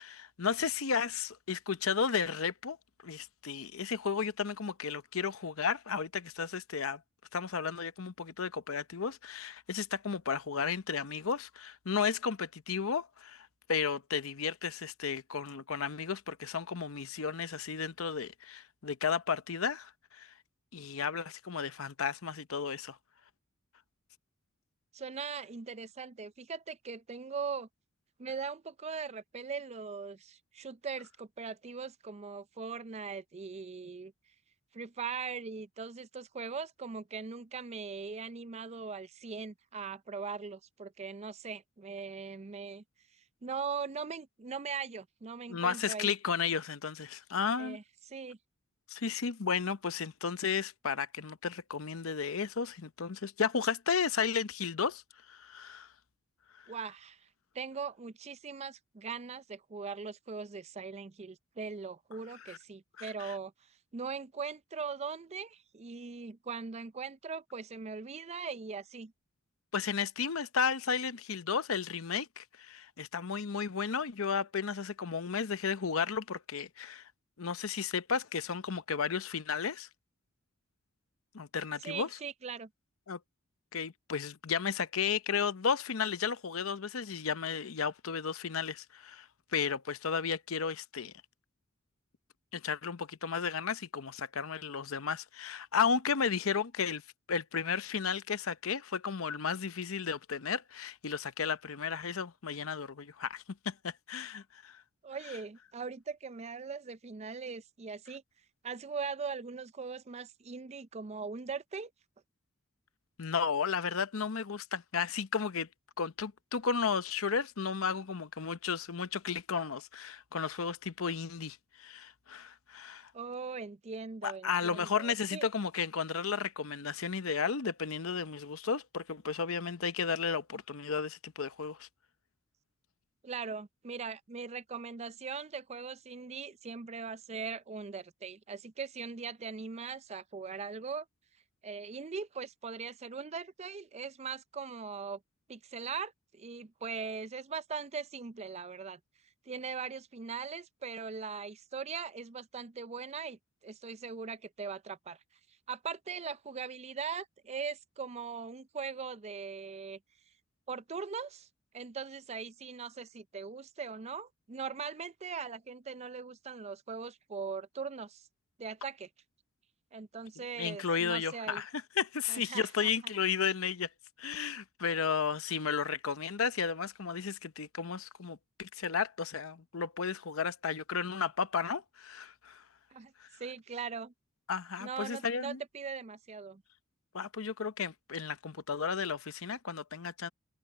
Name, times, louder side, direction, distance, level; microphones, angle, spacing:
voice 1, 0.0-2.8 3.0-7.0 7.3-20.3 20.7-23.0 45.5-47.8 48.9-55.0 55.3-55.9 62.5-62.6 63.0-63.3 69.7-77.0 77.4-79.9 81.3-82.2 83.1-83.2 83.7-91.1 92.5-97.0 97.3-104.8 113.2-115.7 116.0-123.1 124.2-131.9 170.6-171.7 172.0-173.9 174.2-182.6 183.2-183.3 184.5-185.6 187.1-190.3, left 6 dB, 80° left, 0.7 m, -33 dB
voice 2, 24.9-27.7 28.2-34.1 34.7-42.8 43.4-46.1 47.6-48.4 56.7-57.2 57.5-63.5 63.9-69.1 81.8-82.7 105.0-108.2 108.6-111.9 123.1-125.4 133.2-141.1 141.6-145.2 145.5-149.0 149.5-155.2 155.7-160.0 160.7-161.5 161.7-168.2 168.6-169.1 169.9-171.6 172.3-173.1 182.9-183.1 183.4-184.1 184.8-186.6, right 5 dB, 30° right, 0.5 m, -40 dB
head